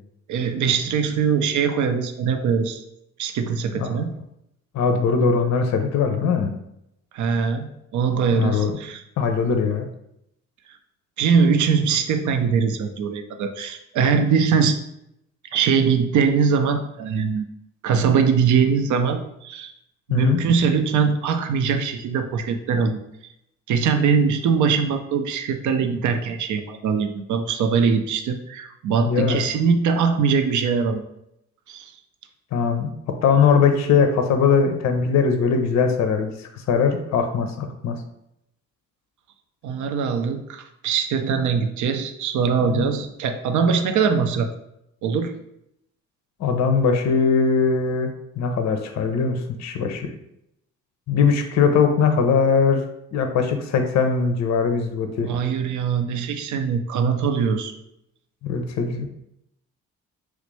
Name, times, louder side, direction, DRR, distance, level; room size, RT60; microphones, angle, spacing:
voice 1, 0.3-2.8 3.2-4.1 7.1-9.0 11.2-14.8 15.5-17.5 17.8-19.7 20.1-23.0 23.7-31.0 31.7-31.9 39.6-44.5 45.0-45.3 55.2-57.7, right 6 dB, 50° right, 7 dB, 0.5 m, -22 dB
voice 2, 4.7-6.5 8.3-8.7 9.2-9.9 20.1-20.4 29.1-29.5 32.5-32.9 33.2-36.3 36.7-38.0 42.7-42.9 46.4-48.1 48.4-50.1 51.1-52.8 53.1-55.3 58.4-59.1, left 5 dB, 45° left, 6 dB, 0.6 m, -20 dB
3.1 x 2.5 x 3.2 m, 0.79 s
hypercardioid pair, 45°, 38 cm